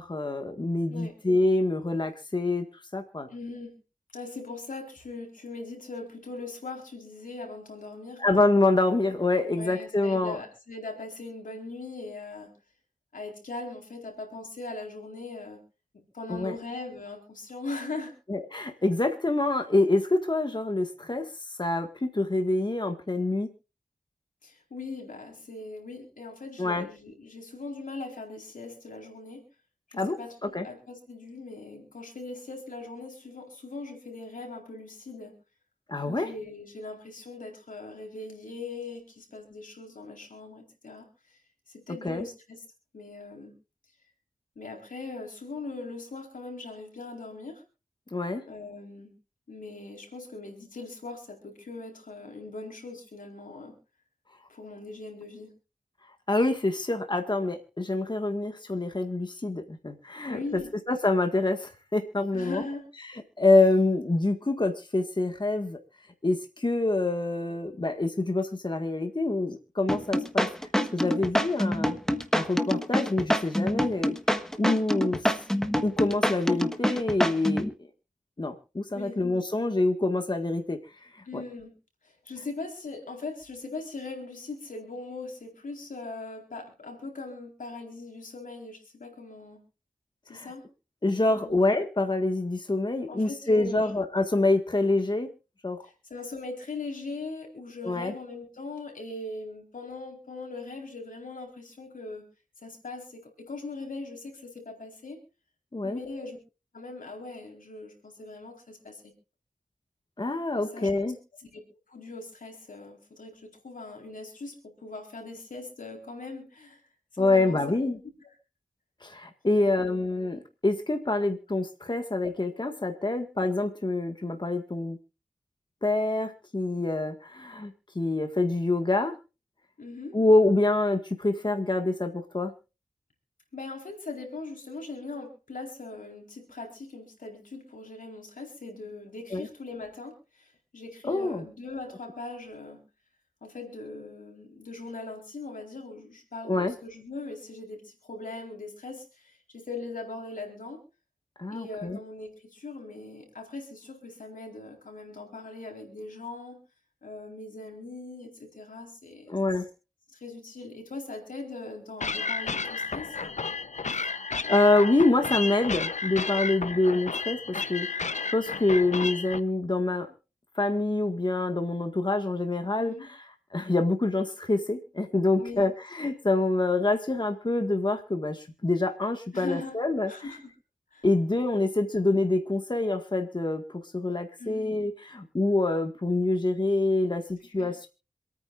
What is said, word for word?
heu, Ouais. méditer, me relaxer, tout ça, quoi. Mmh mh. Ah, c'est pour ça que tu tu médites, heu, plutôt le soir, tu disais, avant de t'endormir? Avant de m'endormir, ouais, Ouais, ça aide exactement. à ça aide à passer une bonne nuit et à à être calme, en fait, à pas penser à la journée, heu, pendant nos Ouais. rêves, heu, inconscients. Ouais, exactement et est-ce que toi, genre, le stress, ça a pu te réveiller en pleine nuit? Oui, bah, c'est oui et en fait, je Ouais. j'ai j'ai souvent du mal à faire des siestes la journée. Je Ah sais pas bon? trop OK. à quoi c'est dû, mais quand je fais des siestes la journée, souvent souvent je fais des rêves un peu lucides Ah où ouais? j'ai j'ai l'impression d'être, heu, réveillée, qu'il se passe des choses dans ma chambre et cetera. C'est peut-être dû au OK. stress, mais hem, mais après, heu, souvent le le soir quand même, j'arrive bien à dormir. Ouais. Hem, mais je pense que méditer le soir, ça peut que être, heu, une bonne chose finalement, heu, pour mon hygiène de vie. Ah oui, c'est sûr. Attends, mais j'aimerais revenir sur les rêves lucides parce que Oui. ça, ça m'intéresse énormément. Hem, du coup, quand tu fais ces rêves, est-ce que, heu, bah, est-ce que tu penses que c'est la réalité ou comment ça se passe? Parce que j'avais vu un un reportage, mais je sais jamais, heu, où s où commence la vérité et non, où s'arrête le Oui. mensonge et où commence la vérité. Ouais. Mmh. Je sais pas si en fait, je sais pas si rêve lucide, c'est le bon mot. C'est plus, heu, pa un peu comme paralysie du sommeil, je sais pas comment c'est ça? Genre Ou ouais, paralysie du sommeil en ou fait, c'est heu, je genre un sommeil très léger? Genre c'est un sommeil très léger où je rêve en ouais, même temps et pendant pendant le rêve, j'ai vraiment l'impression que ça se passe et quand et quand je me réveille, je sais que ça s'est pas passé, ouais. mais je me dis quand même: «Ah ouais, je je pensais vraiment que ça se passait». Ah Et ça, OK. je pense que c'est beaucoup dû au stress, heu, faudrait que je trouve un une astuce pour pouvoir faire des siestes, heu, quand même, sans Ouais, avoir bah ça. oui. Et hem, est-ce que parler de ton stress avec quelqu'un, ça t'aide? Par exemple, tu tu m'as parlé de ton père qui, heu, qui fait du yoga Mmh mh. ou ou bien tu préfères garder ça pour toi? Ben, en fait, ça dépend justement, j'ai mis en place, heu, une petite pratique, une petite habitude pour gérer mon stress, c'est de d'écrire Ouais. tous les matins. J'écris, heu, Oh! deux à trois OK. pages, heu, en fait de de journal intime, on va dire, où je je parle de ce Ouais. que je veux et si j'ai des petits problèmes ou des stress, j'essaie de les aborder là-dedans. Ah Et OK. heu, dans mon écriture, mais après c'est sûr que ça m'aide, heu, quand même d'en parler avec des gens, heu, mes amis et cetera, c'est Ouais. c'est très utile. Et toi, ça t'aide, heu, d'en de parler de ton stress? Heu, oui, moi, ça m'aide de parler de mon stress parce que je pense que mes amis dans ma famille ou bien dans mon entourage en général, Mmh. il y a beaucoup de gens stressés donc heu, Oui. ça me rassure un peu de voir que, bah, je suis déjà un, je suis pas la seule et deux, on essaie de se donner des conseils, en fait, heu, pour se Mmh. relaxer ou heu, pour mieux gérer la C'est clair. situation.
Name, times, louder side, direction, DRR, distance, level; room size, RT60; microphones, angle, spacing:
voice 1, 0.0-2.6 2.9-3.3 8.2-10.4 16.3-16.6 18.3-21.3 21.6-23.5 26.6-26.9 30.0-30.2 30.4-30.7 35.9-36.3 42.0-42.3 48.1-48.4 56.3-60.6 60.9-62.7 63.0-65.8 66.2-70.5 70.9-72.0 72.3-74.2 74.6-75.4 75.8-77.7 78.4-81.4 90.3-90.5 91.0-95.3 95.6-95.8 97.8-98.1 105.7-106.0 110.2-111.1 117.2-118.0 119.0-125.0 125.8-129.1 130.1-132.5 139.3-139.5 141.0-141.4 146.5-146.7 151.4-152.0 159.3-159.7 163.9-170.1 170.5-173.3 173.5-180.4 181.0-187.9, left 2 dB, 35° left, 5 dB, 1.7 m, -26 dB
voice 2, 3.3-3.7 4.1-8.2 9.5-12.5 13.1-15.6 16.1-18.1 24.4-29.4 29.9-35.3 36.0-41.4 41.7-42.6 42.9-43.5 44.6-47.6 48.5-49.1 49.5-53.7 54.5-55.5 60.3-60.7 62.3-62.9 78.9-79.2 81.3-81.7 82.0-89.6 90.3-90.6 91.4-91.6 93.1-93.9 96.1-102.2 102.6-105.2 105.8-106.4 106.7-109.1 110.5-111.1 111.4-111.6 111.9-114.5 114.8-116.8 117.1-117.7 118.2-118.3 119.5-119.9 122.0-122.1 129.8-130.2 133.5-142.8 143.4-150.8 151.5-156.6 157.0-159.4 160.1-163.1 172.8-173.1 175.4-175.6 179.3-179.8 180.1-180.5 180.9-181.1 184.4-184.8 187.6-187.7, left 3 dB, 90° left, 2 dB, 4.2 m, -40 dB
sound 1, 69.9-77.7, equal, 5° left, 1.5 m, -26 dB
sound 2, 162.0-169.4, left 4 dB, 60° left, 0.8 m, -32 dB
26.5 x 9.3 x 2.5 m, 0.32 s
wide cardioid pair, 65°, 14 cm